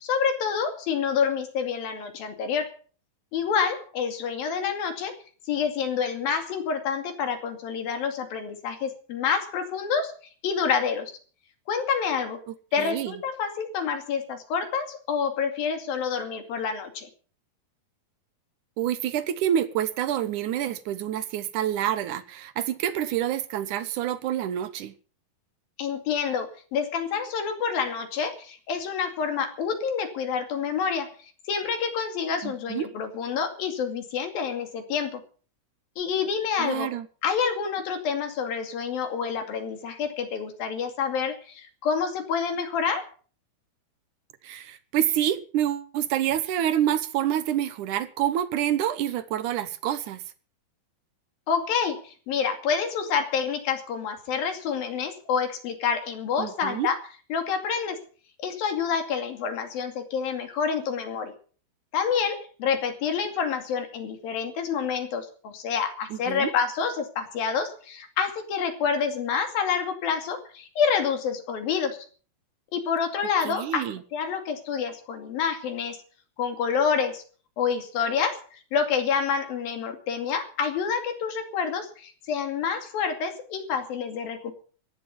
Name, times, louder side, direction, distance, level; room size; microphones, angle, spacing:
voice 1, 0.0-2.8 3.3-5.2 5.5-10.2 10.4-11.1 11.7-12.4 12.7-17.1 25.8-31.2 31.5-35.2 36.0-36.9 37.2-43.1 51.5-57.0 57.3-58.0 58.4-61.3 61.9-72.1 72.7-76.0 76.4-77.2 77.6-84.5, left 6 dB, 75° left, 4.2 m, -28 dB
voice 2, 12.8-13.1 18.8-24.9 32.4-32.9 36.6-37.1 44.4-50.2 56.4-56.9 66.1-66.5 73.5-74.0, right 11 dB, 70° right, 2.2 m, -27 dB
15.0 x 11.5 x 6.9 m
omnidirectional pair, 4.2 m